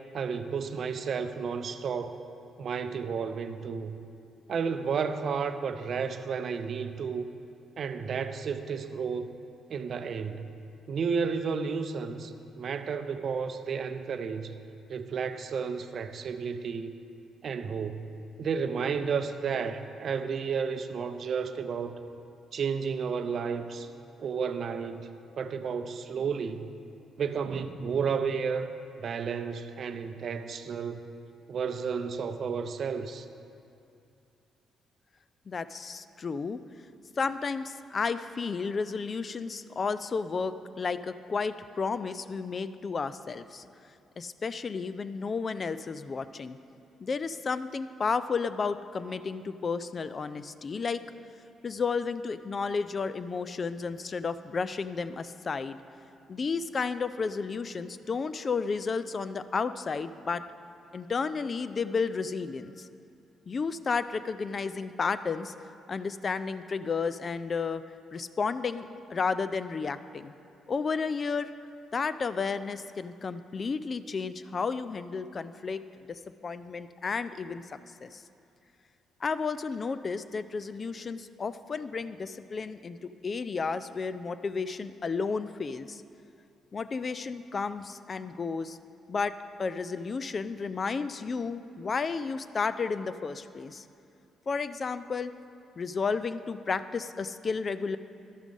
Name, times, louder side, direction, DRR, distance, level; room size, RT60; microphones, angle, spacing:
voice 1, 0.1-2.2 2.6-4.0 4.5-7.3 7.8-9.3 9.7-10.5 10.9-14.5 14.9-16.9 17.4-18.0 18.4-22.0 22.5-23.9 24.2-25.1 25.4-26.7 27.2-28.7 29.0-31.0 31.5-33.3, right 6 dB, 55° right, 10 dB, 0.5 m, -32 dB
voice 2, 35.5-36.6 37.2-43.6 44.2-46.6 47.0-51.0 51.6-55.8 56.3-60.4 60.9-62.9 63.5-65.5 65.9-67.8 68.1-70.3 70.7-71.5 71.9-75.8 76.1-77.6 78.0-78.2 79.2-86.0 86.7-88.8 89.1-89.3 89.6-93.9 94.5-95.3 95.8-98.0, left 5 dB, 40° left, 13 dB, 0.4 m, -32 dB
12.0 x 6.1 x 5.3 m, 2.6 s
cardioid pair, 90°, 0 cm